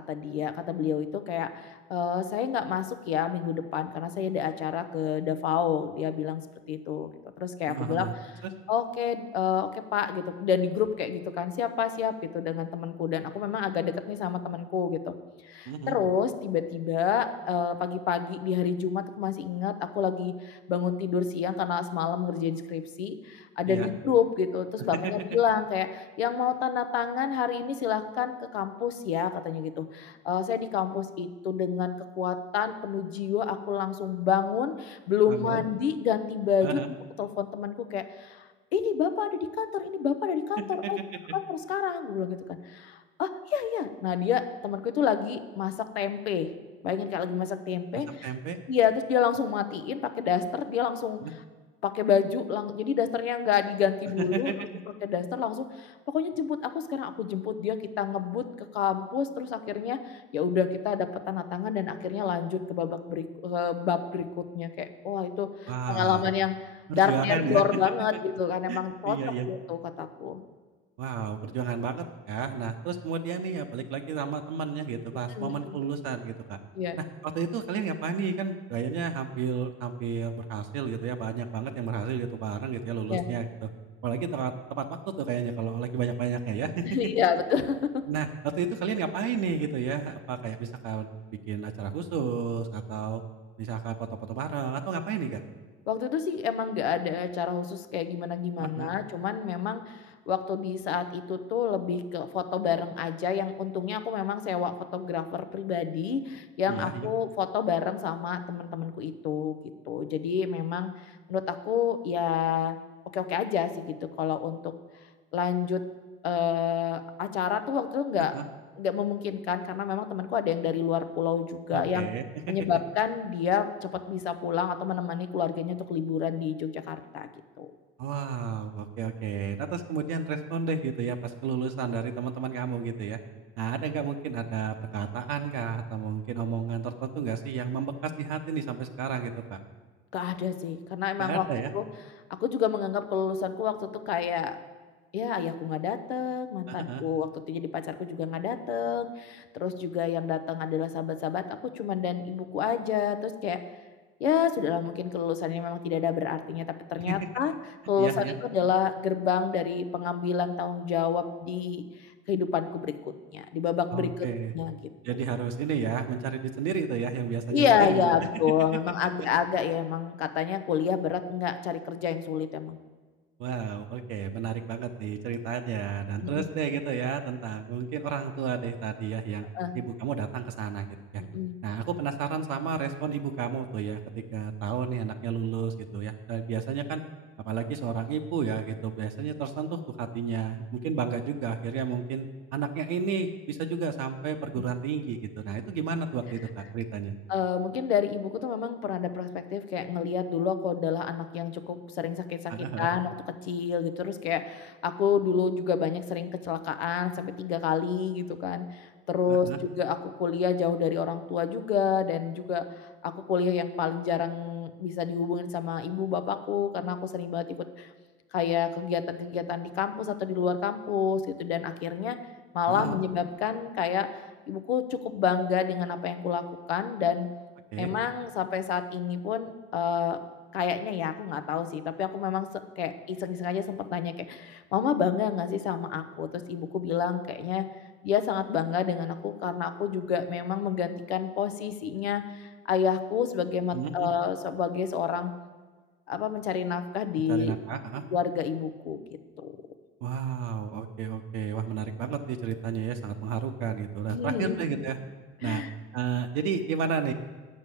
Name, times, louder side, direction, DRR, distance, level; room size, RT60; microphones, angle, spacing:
voice 1, 0.1-6.4 6.7-7.1 7.4-8.1 8.7-15.1 15.4-36.8 37.2-38.4 38.7-41.0 41.3-46.5 46.8-48.3 48.7-51.2 51.8-54.5 55.0-66.7 66.9-69.2 69.5-70.4 75.3-75.8 76.8-77.0 83.1-83.3 86.8-88.0 95.9-109.6 109.9-110.9 111.3-112.8 113.1-114.7 115.3-115.8 116.2-118.3 118.8-122.1 122.5-127.3 127.6-127.7 140.1-141.5 141.7-141.8 142.4-144.6 145.1-153.6 154.2-157.5 157.9-162.9 163.3-164.3 164.5-164.8 167.5-172.8 176.2-176.5 179.5-179.7 181.2-181.6 194.6-194.7 197.3-203.1 203.4-212.6 213.0-217.4 217.8-217.9 218.3-222.2 222.5-224.1 224.5-226.4 226.7-227.3 227.8-230.2 230.5-232.5 232.8-237.7 238.0-245.3 246.1-247.5 248.1-249.0 249.4-249.5 254.1-254.6 255.4-255.7, left 8 dB, 70° left, 10 dB, 0.7 m, -29 dB
voice 2, 7.7-8.1 8.4-8.5 15.7-15.9 23.7-23.9 25.0-25.1 35.3-35.6 36.6-36.9 40.8-40.9 48.0-48.6 51.2-51.3 54.2-54.5 65.7-66.2 66.9-67.6 68.7-69.5 71.0-76.6 77.0-83.7 84.0-86.9 88.1-91.1 91.5-93.2 93.6-95.4 98.6-98.9 106.7-107.1 118.3-118.4 121.7-122.5 128.0-133.2 133.6-139.6 141.2-141.7 146.7-147.0 157.1-157.2 158.0-158.3 163.9-164.5 165.0-168.1 173.4-179.5 179.7-181.2 181.6-187.0 187.4-192.3 192.5-197.1 202.5-202.9 209.3-209.6 222.7-223.0 227.7-227.9 243.7-244.1 247.3-248.0 250.0-255.0 255.4-255.6 255.9-257.1, right 7 dB, 60° right, 5 dB, 0.8 m, -32 dB
8.4 x 6.4 x 8.3 m, 1.4 s
figure-of-eight pair, 60°, 32 cm